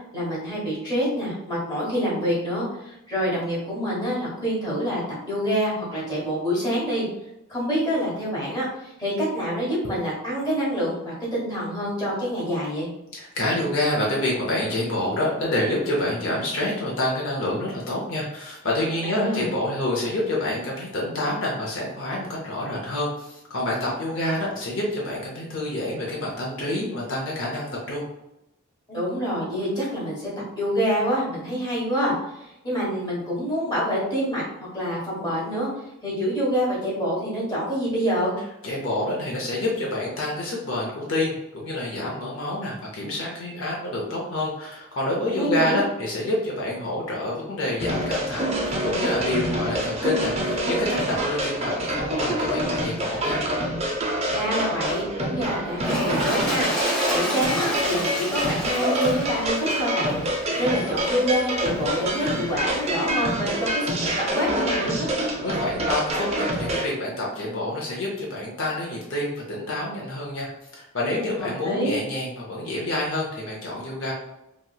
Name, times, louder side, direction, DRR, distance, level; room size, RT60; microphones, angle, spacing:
voice 1, 0.1-5.0 5.3-7.1 7.5-12.9 19.0-19.5 28.9-32.1 32.4-34.4 34.7-35.7 36.0-38.3 45.3-45.8 54.3-60.2 60.6-65.1 71.4-71.9, equal, 20° left, -6 dB, 1.1 m, -26 dB
voice 2, 13.1-28.0 38.6-53.4 65.4-74.1, left 1 dB, 65° left, -3 dB, 0.6 m, -27 dB
sound 1, 47.8-66.9, equal, 30° right, 0.4 m, -26 dB
Toilet flush, 55.7-61.2 61.9-62.0, equal, 5° left, 0.7 m, -29 dB
3.0 x 2.8 x 2.2 m, 0.89 s
head